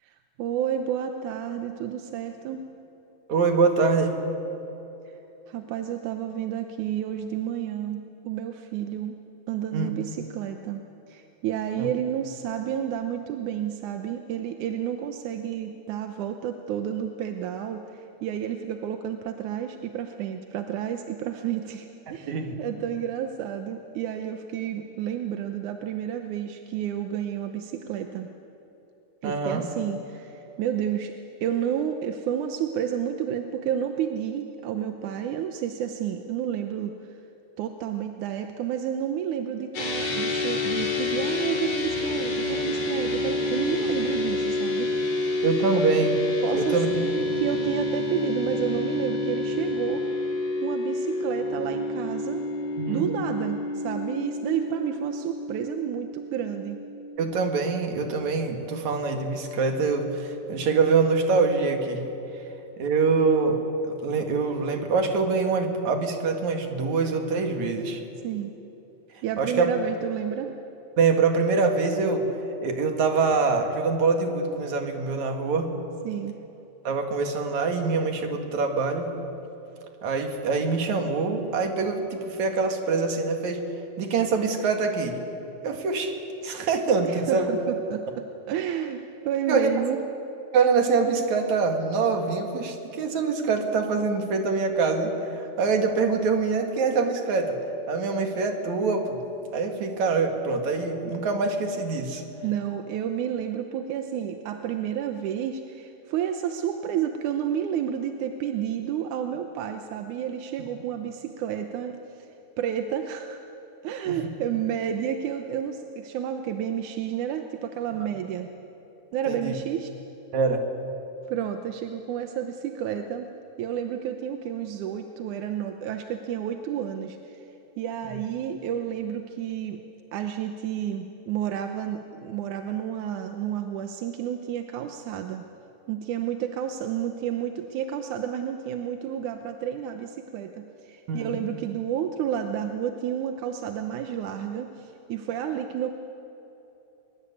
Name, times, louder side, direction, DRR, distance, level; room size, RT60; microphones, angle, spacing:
voice 1, 0.0-2.6 5.5-9.2 9.5-10.8 11.1-28.3 29.2-31.1 31.4-37.1 37.6-45.4 45.7-45.8 46.4-50.0 50.6-52.4 52.9-56.8 68.2-68.5 69.2-70.5 76.0-76.4 87.0-89.0 89.2-90.0 102.4-112.3 112.6-113.4 113.8-118.5 119.1-119.9 121.3-123.3 123.6-127.5 127.8-129.8 130.1-135.4 135.9-146.0, right 9 dB, 70° right, 6 dB, 2.1 m, -30 dB
voice 2, 3.3-4.2 9.7-9.9 11.8-11.9 22.1-22.5 29.2-29.6 45.4-46.1 46.5-47.0 52.8-53.1 57.2-62.0 62.3-62.4 62.8-63.6 63.8-68.0 69.4-69.7 71.0-72.3 72.6-75.7 76.8-79.1 80.0-83.6 84.0-85.2 85.6-86.1 86.4-87.5 89.5-89.7 90.5-97.6 97.9-99.2 99.5-102.2 114.1-114.2 119.3-119.5 120.3-120.6 141.1-141.4, right 4 dB, 55° right, 4 dB, 3.2 m, -24 dB
sound 1, 39.7-57.2, left 2 dB, 40° left, 3.8 m, -28 dB
23.0 x 23.0 x 8.6 m, 3.0 s
omnidirectional pair, 4.2 m